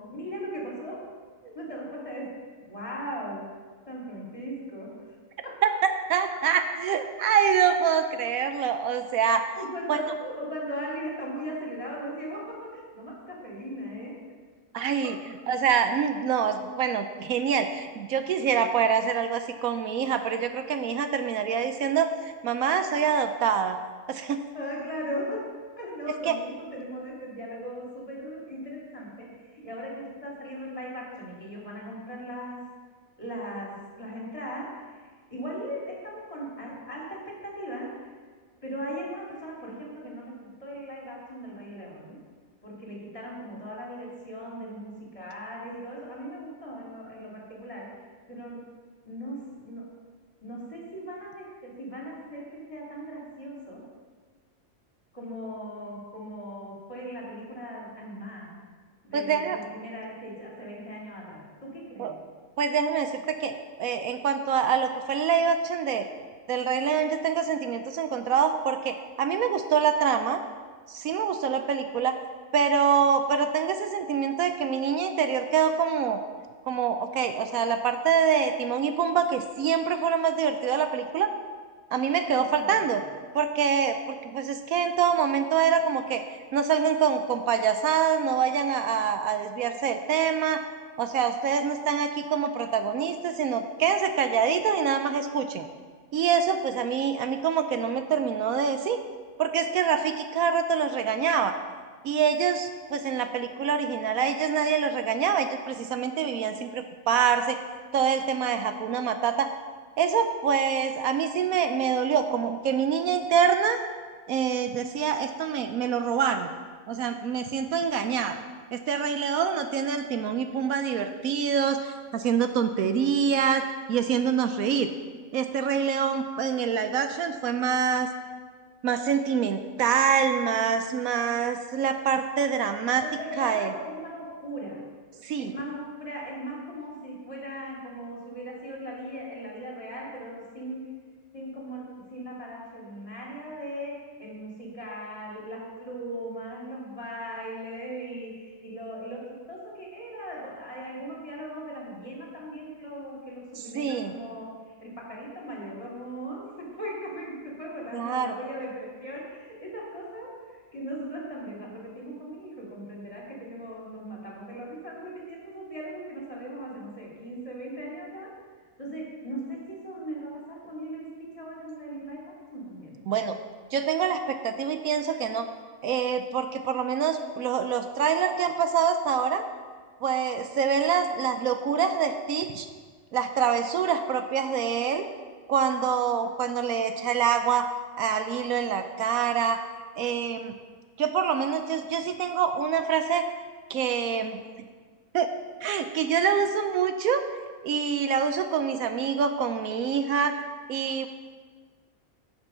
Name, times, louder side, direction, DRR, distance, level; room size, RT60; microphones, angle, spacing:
voice 1, 0.1-1.0 1.4-2.2 2.6-3.4 3.9-4.9 5.4-5.5 9.6-14.1 24.5-25.4 25.8-29.3 29.6-32.6 33.2-34.8 35.3-38.1 38.6-42.2 42.6-47.9 48.3-48.6 49.0-49.8 50.4-53.8 55.1-58.5 59.0-62.2 82.2-82.8 133.0-134.8 135.4-140.9 141.3-141.8 142.1-143.9 144.2-149.2 149.5-154.5 154.8-156.4 156.8-160.3 160.7-168.3 168.8-171.1 171.4-173.0, equal, 25° left, -4 dB, 2.7 m, -38 dB
voice 2, 6.1-9.5 9.9-10.0 14.7-15.2 15.5-23.8 24.1-24.4 26.3-26.4 59.1-59.6 62.0-62.1 62.6-66.1 66.5-70.4 70.9-72.1 72.5-76.2 76.7-81.3 81.9-83.0 83.3-86.2 86.5-90.7 91.0-95.7 96.1-99.0 99.4-101.5 102.0-107.6 107.9-109.5 110.0-113.8 114.3-116.5 116.9-118.4 118.7-124.9 125.3-128.1 128.8-133.0 133.4-133.7 135.2-135.5 153.7-154.1 157.9-158.3 173.1-173.4 173.7-175.5 175.8-179.4 180.0-182.7 183.1-185.0 185.5-187.7 188.0-189.6 190.0-190.5 191.0-193.2 193.7-194.4 195.1-195.3 195.6-197.2 197.6-200.4 200.7-201.1, right 7 dB, 80° right, 8 dB, 1.1 m, -25 dB
11.5 x 6.8 x 5.6 m, 1.5 s
omnidirectional pair, 1.5 m